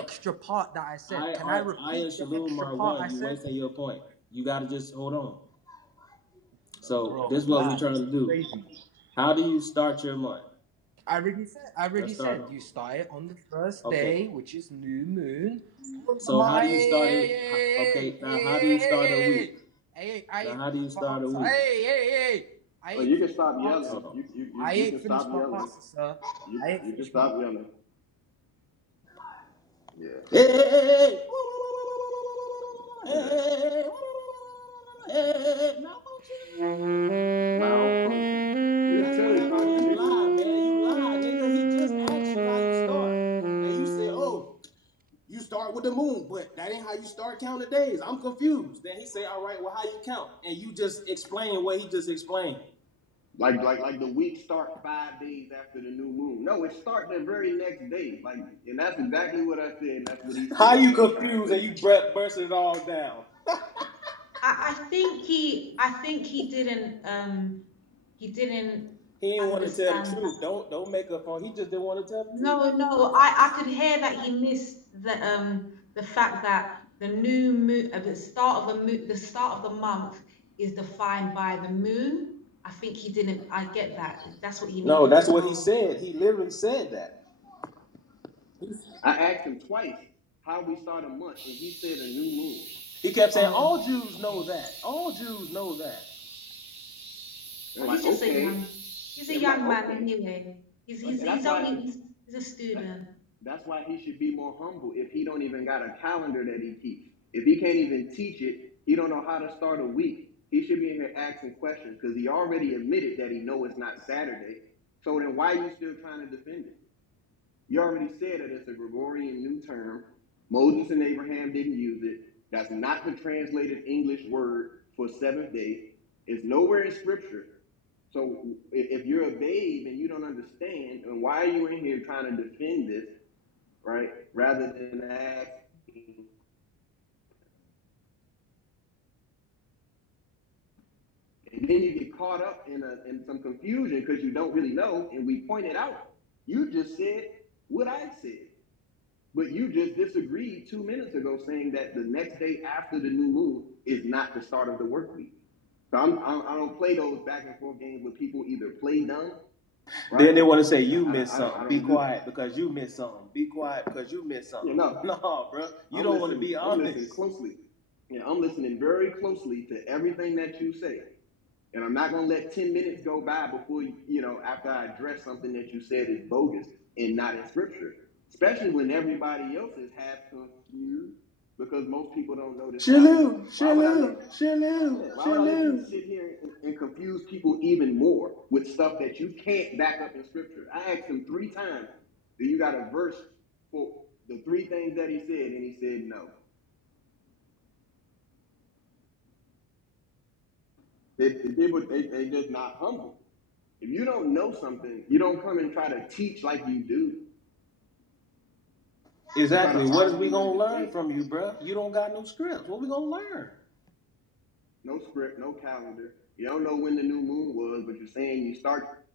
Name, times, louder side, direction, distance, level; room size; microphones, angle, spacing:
voice 1, 0.0-3.6 6.8-7.8 8.3-8.9 11.1-15.6 16.0-19.5 20.0-20.6 21.0-22.4 22.8-23.1 23.6-23.7 24.6-25.6 25.9-26.2 26.6-27.3, right 10 dB, 55° right, 1.1 m, -29 dB
voice 2, 1.1-4.0 4.3-5.3 6.8-8.3 9.2-10.4 12.0-12.4 13.8-14.1 15.9-16.0 16.3-17.2 17.8-19.4 20.4-21.5 23.9-24.1 24.5-24.7 26.2-26.7 29.2-29.4 30.3-37.0 39.0-43.2 43.6-44.4 45.3-52.6 60.3-64.4 69.2-72.6 84.8-87.1 87.5-87.6 88.6-89.0 93.0-96.0 159.9-164.7 165.0-167.0 182.8-185.8 209.3-213.5, left 2 dB, 10° left, 2.4 m, -26 dB
voice 3, 22.9-25.7 26.5-27.6 29.9-30.2 33.1-33.4 37.5-38.6 38.9-40.3 53.4-61.6 89.0-89.9 90.4-92.6 97.8-98.5 99.3-100.0 101.0-101.7 102.7-102.8 103.4-107.0 107.3-108.5 108.9-110.1 110.5-114.6 115.0-116.6 117.7-120.0 120.5-122.1 122.5-124.7 125.0-125.8 126.3-127.4 128.1-133.0 133.8-134.1 134.3-135.5 141.5-146.0 146.5-147.2 147.7-148.5 149.3-153.6 153.9-155.3 155.9-159.4 160.1-160.3 161.1-162.1 164.6-165.0 165.9-167.5 168.1-171.0 171.7-176.7 177.0-177.9 178.4-181.1 181.6-183.3 183.6-184.1 184.9-191.9 192.4-193.2 193.7-193.9 194.3-196.3 201.2-203.1 203.8-207.1 209.5-210.9 214.8-216.1 216.4-218.8, left 5 dB, 35° left, 2.0 m, -29 dB
Wind instrument woodwind instrument, 36.5-44.4, right 3 dB, 20° right, 1.7 m, -25 dB
voice 4, 64.4-67.6 68.2-68.8 69.4-70.3 72.3-75.6 76.0-76.7 77.0-80.1 80.6-82.2 82.6-85.0 85.2-85.5 93.3-93.7 94.3-94.4 97.8-98.6 99.2-100.6 100.9-101.9 102.3-103.1, left 5 dB, 50° left, 5.0 m, -27 dB
sound 1, 91.4-99.4, right 4 dB, 35° right, 6.5 m, -43 dB
23.5 x 23.0 x 5.0 m
hypercardioid pair, 55°, 47 cm